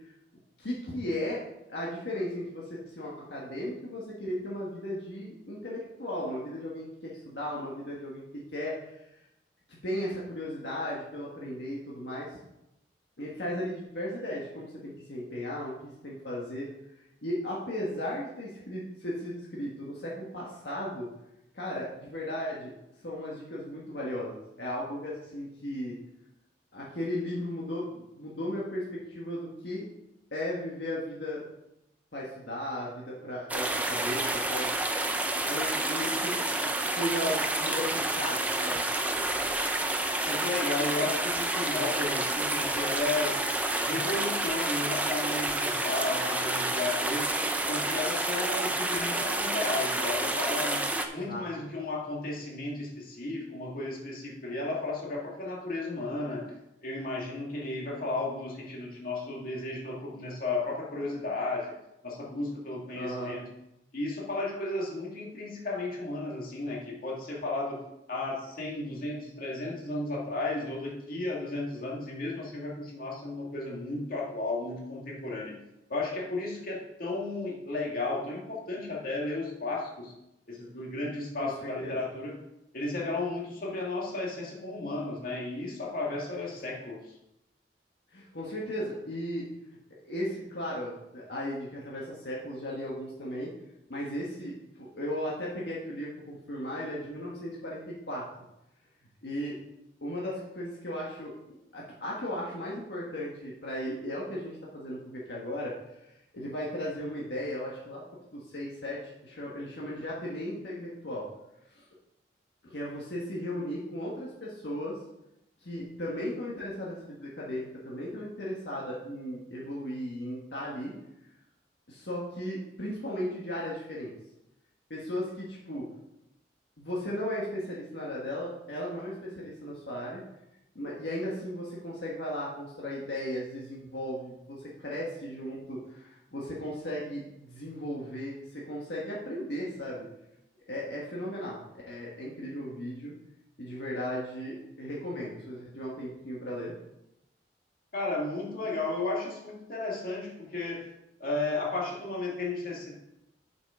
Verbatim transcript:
O que, que é a diferença entre você ser um acadêmico e você querer ter uma vida de intelectual, uma vida de alguém que quer estudar, uma vida de alguém que quer, que tem essa curiosidade pelo aprender e tudo mais. E ele traz ali diversas ideias de como você tem que se empenhar, o que você tem que fazer. E apesar de ter, escrito, ter sido escrito no século passado, cara, de verdade, são umas dicas muito valiosas. É algo assim que aquele livro mudou, mudou minha perspectiva do que é viver a vida para estudar, a vida para saber. É legal, eu acho que esse final é muito mais do que um acontecimento específico, uma coisa específica ali, ela fala sobre a própria natureza humana. Eu imagino que ele vai falar algo no sentido de nosso desejo pela nossa própria curiosidade, nossa busca pelo conhecimento. Uhum. E isso fala de coisas muito intrinsecamente humanas, assim, né? Que pode ser falado há cem, duzentos, trezentos anos atrás, ou daqui a duzentos anos, e mesmo assim vai continuar sendo uma coisa muito atual, muito contemporânea. Eu acho que é por isso que é tão legal, tão importante até ler os clássicos, esses grandes clássicos da literatura. Eles revelam muito sobre a nossa essência como humanos, né? E isso atravessa séculos. Com certeza. E esse, claro, aí de que atravessa séculos, já li alguns também, mas esse, eu até peguei aqui o livro para confirmar, ele é de mil novecentos e quarenta e quatro. E uma das coisas que eu acho, a que eu acho mais importante para ele, e é o que a gente está fazendo aqui agora, ele vai trazer uma ideia, eu acho que lá para o capítulo seis, sete, ele chama de ateliê intelectual. Que é você se reunir com outras pessoas que também estão interessadas nessa vida acadêmica, também estão interessadas em evoluir, em estar ali, só que principalmente de áreas diferentes. Pessoas que, tipo, você não é especialista na área dela, ela não é especialista na sua área, e ainda assim você consegue, vai lá, constrói ideias, desenvolve, você cresce junto, você consegue desenvolver, você consegue aprender, sabe? É, é fenomenal, é, é incrível o vídeo e de verdade recomendo, se você tiver um tempinho para ler. Cara, muito legal, eu acho isso muito interessante porque é, a partir do momento que a gente tem esse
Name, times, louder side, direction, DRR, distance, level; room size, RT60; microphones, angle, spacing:
voice 1, 0.6-1.4 1.7-8.2 8.5-9.0 9.7-12.4 13.2-16.7 17.2-21.1 21.5-22.7 23.0-26.0 26.7-29.9 30.3-31.4 32.1-34.7 35.4-38.8 51.3-51.4 62.9-63.4 81.4-82.0 88.1-89.8 90.0-93.5 93.9-98.2 99.2-99.6 100.0-105.7 106.0-108.0 108.3-111.3 111.7-111.8 112.6-115.0 115.6-120.9 121.9-124.1 124.9-125.9 126.8-130.2 130.7-140.1 140.7-143.1 143.6-146.7, equal, 75° left, -5 dB, 1.6 m, -36 dB
sound 1, 33.5-51.1, right 2 dB, 10° right, 0.6 m, -29 dB
voice 2, 40.2-43.4 43.9-47.4 47.7-50.8 51.1-56.5 56.8-61.7 62.0-63.5 63.9-67.8 68.1-75.6 75.9-80.1 80.5-82.4 82.7-87.2 147.9-150.9 151.2-153.0, left 2 dB, 55° left, -3 dB, 2.1 m, -34 dB
7.5 x 6.1 x 5.0 m, 0.88 s
head